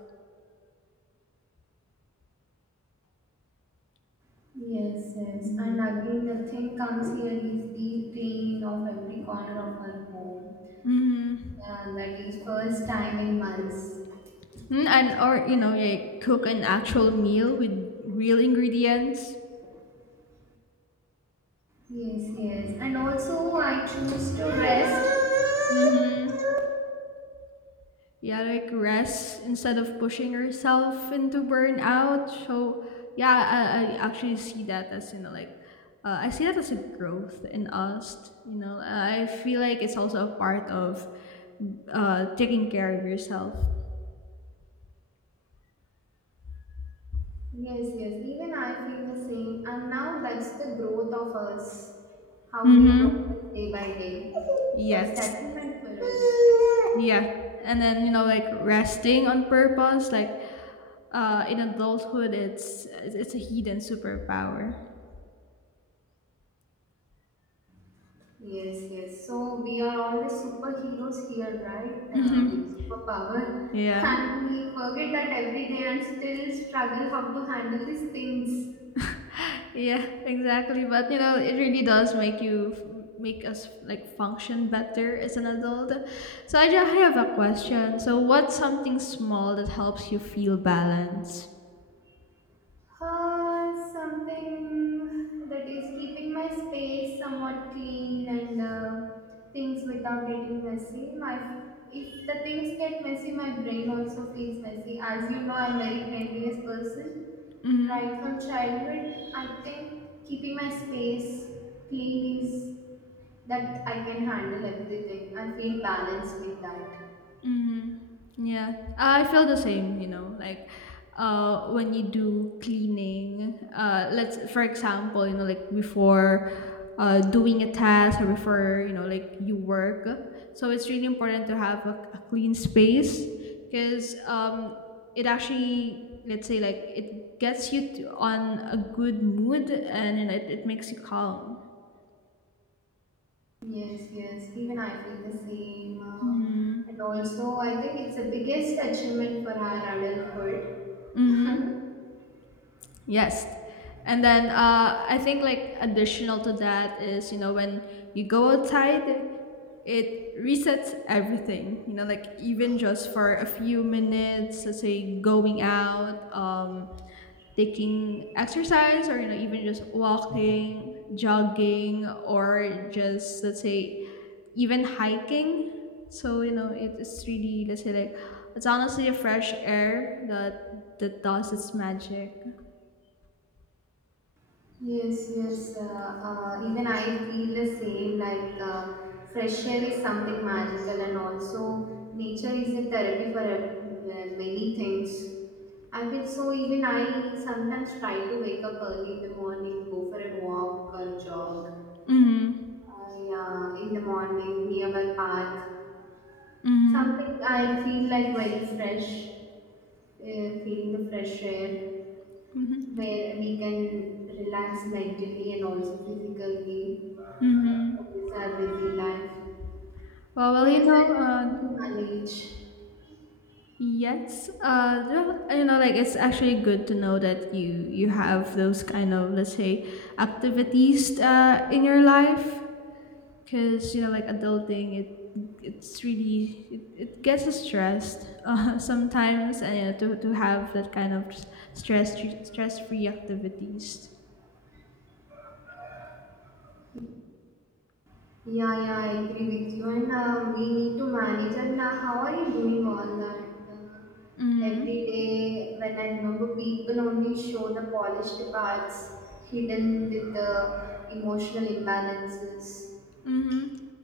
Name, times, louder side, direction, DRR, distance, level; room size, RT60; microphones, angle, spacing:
voice 1, 4.5-10.5 11.6-13.8 14.5-14.6 15.5-15.6 17.2-17.3 21.9-26.6 47.5-51.8 52.5-56.9 68.4-72.6 72.9-73.5 73.9-78.6 92.9-99.0 99.5-101.4 101.9-107.2 107.8-109.9 110.3-111.6 111.9-112.5 113.5-117.1 143.6-146.4 146.9-150.7 151.3-151.7 152.8-152.9 153.8-154.1 167.8-167.9 184.8-191.8 192.1-195.3 195.9-201.7 202.9-205.7 206.0-206.6 206.9-209.3 210.2-211.8 212.9-217.8 218.1-219.3 220.6-221.0 221.5-222.5 223.0-223.2 241.8-241.9 244.7-244.8 245.3-246.7 248.4-254.1 254.6-262.8, equal, 10° right, -1 dB, 2.1 m, -30 dB
voice 2, 5.4-5.9 10.8-11.4 14.7-19.3 25.7-26.3 28.2-32.7 33.2-35.5 36.0-38.1 38.5-41.0 41.3-43.5 52.6-53.1 54.8-55.1 57.0-57.3 57.6-60.7 61.1-64.8 72.1-72.7 73.7-74.2 79.0-91.5 107.6-108.0 117.4-118.0 118.4-130.2 130.6-131.9 132.3-133.2 133.7-134.7 135.2-136.0 136.2-141.6 146.2-146.8 151.1-151.6 153.1-153.4 154.0-157.8 158.1-159.2 159.9-160.1 160.3-166.9 167.1-167.3 167.6-173.9 174.6-175.7 176.1-180.5 181.0-182.5 202.1-202.5 206.6-207.1 212.5-212.8 217.4-218.0 220.4-221.7 223.8-232.6 233.5-235.1 235.3-238.1 238.4-244.0 254.4-254.9 263.2-263.7, left 3 dB, 65° left, 10 dB, 0.6 m, -25 dB
9.6 x 9.0 x 8.4 m, 2.2 s
head